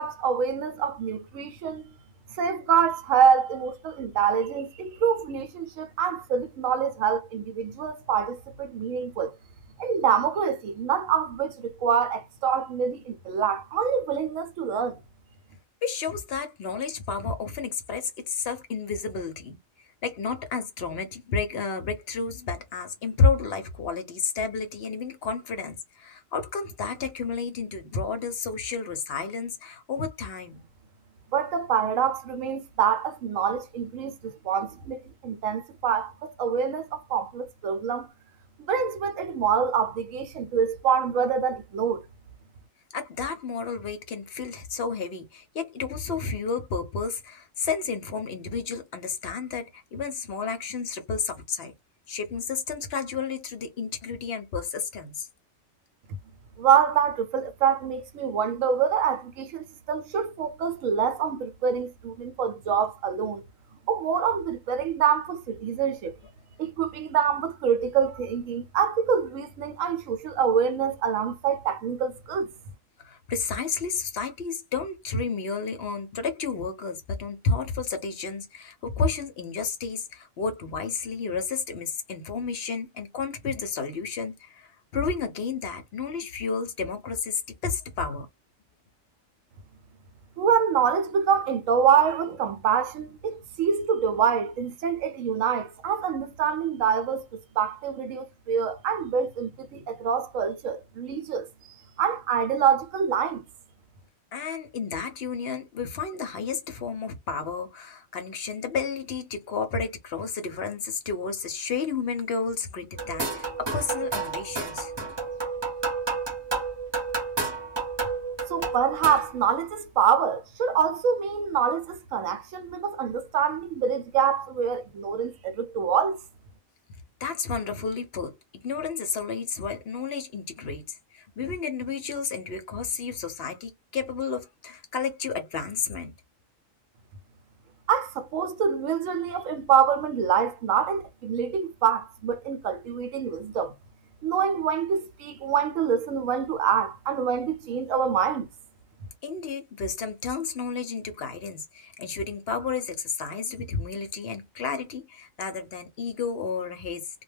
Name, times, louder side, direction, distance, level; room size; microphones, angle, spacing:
voice 1, 0.0-1.9 2.4-9.3 9.8-15.0 31.3-38.1 38.7-42.0 56.6-63.4 63.9-66.1 66.6-72.5 90.4-97.2 97.6-101.5 102.0-103.4 118.5-126.2 137.9-143.7 144.2-148.5, right 7 dB, 75° right, 0.9 m, -25 dB
voice 2, 15.8-19.6 20.0-30.6 42.9-51.7 52.1-55.3 73.0-88.3 104.3-114.9 127.2-128.3 128.6-136.1 149.2-157.1, left 5 dB, 60° left, 0.7 m, -31 dB
Westfalen Kolleg Luis Grove, 113.0-119.4, right 4 dB, 25° right, 0.7 m, -31 dB
2.2 x 2.2 x 3.2 m
omnidirectional pair, 1.4 m